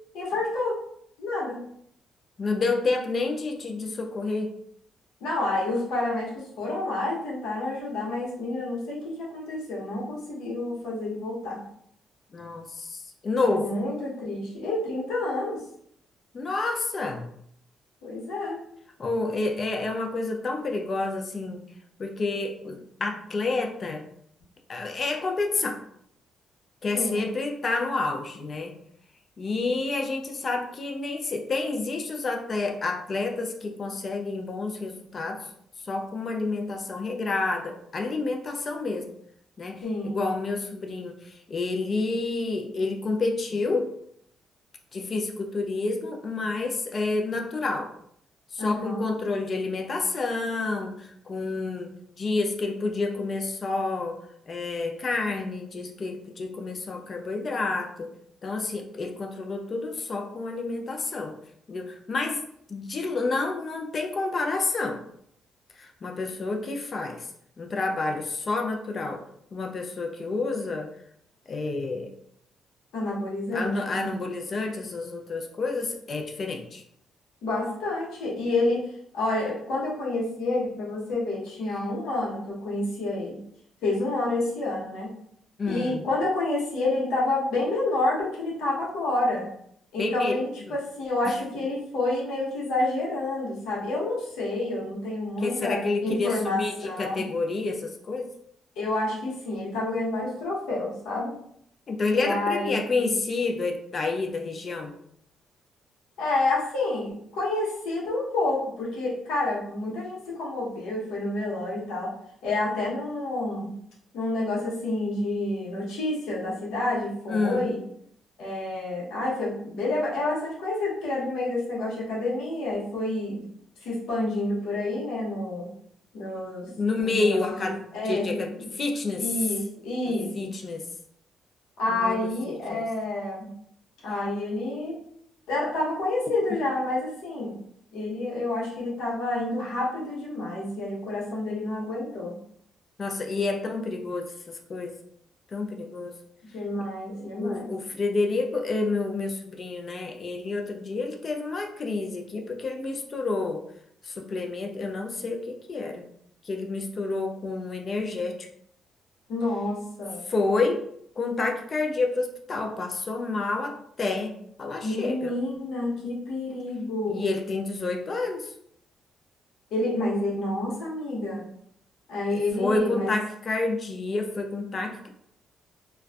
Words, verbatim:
Infartou. Nada. Não deu tempo nem de, de, de socorrer? Não, aí os paramédicos foram lá e tentaram ajudar, mas, menina, não sei o que, que aconteceu. Não conseguiram fazer ele voltar. Nossa. Novo? Muito triste. É, trinta anos. Nossa! Pois é. Oh, é, é uma coisa tão perigosa, assim, porque atleta é competição. Quer sempre estar no auge, né? E a gente sabe que nem se, tem, existe os atletas que conseguem bons resultados só com uma alimentação regrada, alimentação mesmo, né? Sim. Igual o meu sobrinho, ele, ele competiu de fisiculturismo, mas é, natural, só uhum. com controle de alimentação, com dias que ele podia comer só é, carne, dias que ele podia comer só carboidrato. Então, assim, ele controlou tudo só com alimentação, entendeu? Mas de, não, não tem comparação. Uma pessoa que faz um trabalho só natural, uma pessoa que usa é, anabolizantes, anabolizantes, essas outras coisas, é diferente. Bastante. E ele, olha, quando eu conheci ele, pra você ver, tinha um ano que eu conhecia ele. Fez um ano esse ano, né? Hum. E quando eu conheci ele, ele tava bem menor do que ele tava agora. Então, ele, tipo assim, eu acho que ele foi meio que exagerando, sabe? Eu não sei, eu não tenho muita que será que ele queria subir de categoria, essas coisas? Eu acho que sim, ele tava ganhando vários troféus, sabe? Então ele era premiado, conhecido daí, da região? É, assim, conhecido um pouco, porque, cara, muita gente se comoveu e foi no velório e tal. É, até num, num negócio assim de notícia da cidade, foi... Hum. É, ai, foi, ele é bastante conhecido, porque ele é do meio desse negócio de academia e foi se expandindo por aí, né, no... Nos, no meio é, de, de, de fitness. Isso, isso. Fitness. Aí, é, aí ele estava conhecido já, mas assim, ele, eu acho que ele estava indo rápido demais e aí o coração dele não aguentou. Nossa, e é tão perigoso essas coisas, tão perigoso. Demais, demais. O, o Frederico, é meu, meu sobrinho, né, ele outro dia ele teve uma crise aqui porque ele misturou suplemento, eu não sei o que que era, que ele misturou com um energético. Nossa. Foi com taquicardia para o hospital, passou mal até ela chega. Menina, que perigo. E ele tem dezoito anos. Ele, mas ele, nossa amiga. Aí ele, foi com mas... taquicardia, foi com taquicardia.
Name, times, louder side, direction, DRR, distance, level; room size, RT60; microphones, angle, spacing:
voice 1, 0.1-0.8 1.2-1.6 5.2-11.6 13.5-15.6 18.0-18.6 26.9-27.3 39.8-40.2 48.6-49.0 72.9-74.1 77.4-83.4 83.8-85.1 85.7-89.5 89.9-97.2 98.8-101.3 102.1-103.2 106.2-112.1 112.4-113.7 114.1-117.8 118.4-123.5 123.8-125.7 126.1-126.7 127.0-128.7 129.2-130.5 131.8-133.5 134.0-135.0 135.5-137.6 137.9-142.3 146.4-147.7 159.3-160.2 164.8-167.2 169.7-171.5 172.1-173.1, left 2 dB, 85° left, -5 dB, 0.8 m, -29 dB
voice 2, 2.4-4.5 12.3-13.7 16.3-17.3 19.0-21.6 22.0-24.0 24.7-25.8 26.8-28.7 29.4-35.5 35.8-39.1 39.6-43.9 44.9-47.9 48.5-54.2 54.5-58.1 58.4-61.3 61.7-62.4 62.7-65.0 65.8-67.3 67.6-69.2 69.5-70.9 71.5-72.1 73.5-76.8 85.6-86.0 90.0-90.4 90.7-90.8 91.3-91.4 95.4-98.3 101.9-104.9 117.3-117.7 126.8-127.8 128.1-129.2 130.1-130.9 131.9-132.8 143.0-144.9 145.5-146.1 147.1-153.6 154.0-156.0 156.4-158.5 160.3-160.8 161.2-164.3 164.6-165.3 167.1-168.5 172.3-175.1, left 3 dB, 45° left, 3 dB, 0.4 m, -29 dB
2.4 x 2.2 x 2.3 m, 0.70 s
cardioid pair, 90°, 0 cm